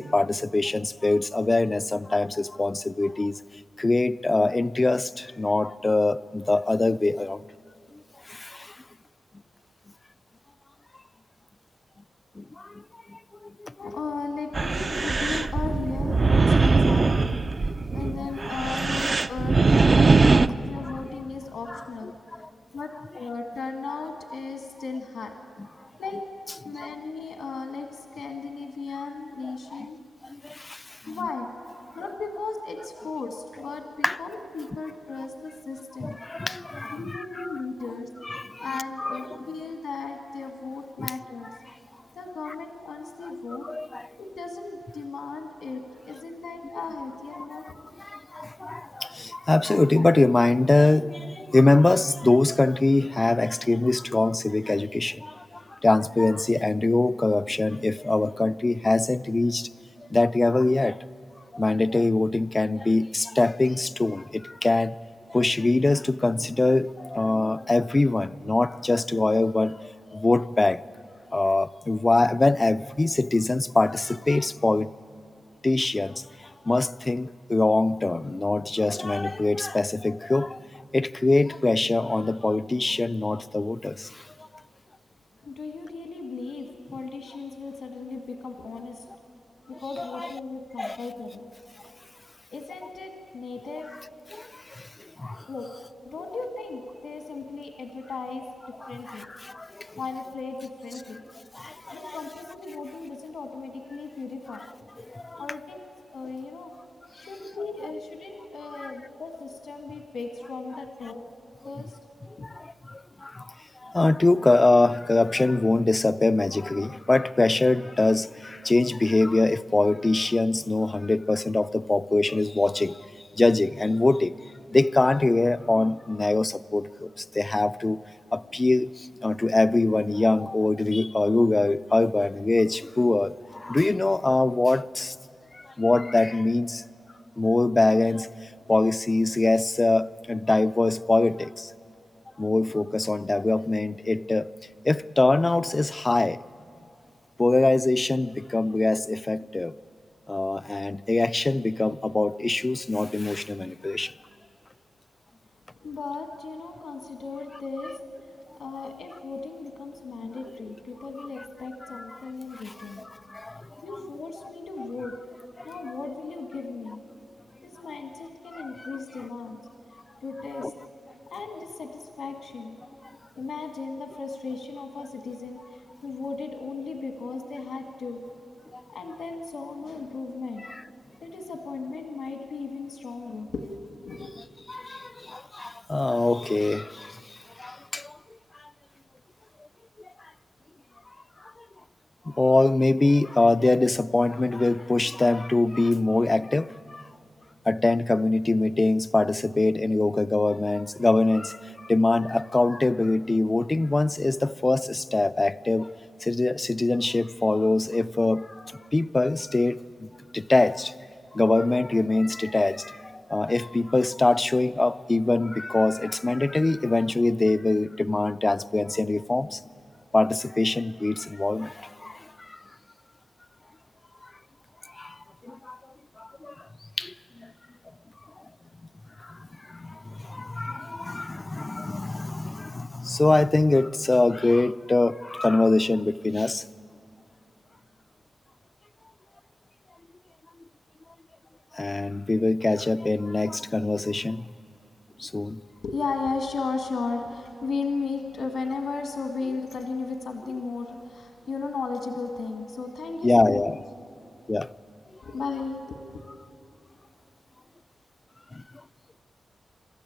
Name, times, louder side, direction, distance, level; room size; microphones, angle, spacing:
voice 1, 0.0-3.4 3.8-7.4 8.3-8.8 12.4-12.8 13.1-14.0 17.1-17.2 18.2-18.3 25.6-25.7 26.7-26.9 29.7-29.9 30.3-31.2 34.0-34.2 36.0-37.2 38.2-39.2 41.0-41.1 43.6-44.0 47.5-47.6 48.0-59.7 60.1-61.0 61.5-65.0 65.3-70.8 71.3-74.9 75.6-80.6 80.9-84.3 90.2-90.3 90.8-91.0 94.3-94.9 95.2-95.5 98.8-100.0 101.5-102.2 105.1-105.4 108.8-108.9 112.4-113.5 113.8-123.0 123.3-124.4 124.7-128.0 128.3-135.2 135.5-136.8 137.4-138.3 138.7-141.7 142.4-144.5 144.8-146.4 147.4-149.8 150.3-154.1 161.9-162.0 162.5-163.7 165.6-165.7 168.6-169.0 170.6-170.7 178.7-178.8 180.7-180.8 184.7-188.2 192.3-197.1 197.7-205.9 206.2-210.1 210.3-210.9 211.3-219.6 220.1-222.6 224.9-225.2 225.4-225.8 226.2-226.5 227.0-227.5 229.2-236.6 241.7-244.5 245.2-245.6 253.2-253.8 254.5-254.7 258.5-258.6, left 2 dB, 30° left, 0.4 m, -24 dB
voice 2, 13.8-22.2 22.7-25.4 26.0-26.2 26.6-30.0 31.1-31.5 32.0-36.2 36.9-38.1 38.6-41.5 42.2-43.7 44.2-47.9 85.4-89.0 89.7-91.4 92.5-93.9 95.5-95.7 96.1-99.3 100.0-101.2 101.9-104.7 105.4-105.8 106.1-106.7 107.1-111.2 111.7-111.9 155.8-158.0 158.5-163.1 163.8-165.2 165.6-167.0 167.6-169.6 170.2-170.7 171.3-172.8 173.4-175.6 176.0-178.2 178.9-180.7 181.2-184.3 245.4-253.8 255.2-256.2, left 4 dB, 90° left, 1.7 m, -35 dB
sound 1, 14.5-20.5, right 3 dB, 40° right, 0.5 m, -21 dB
28.0 x 13.0 x 8.8 m
wide cardioid pair, 90°, 0 cm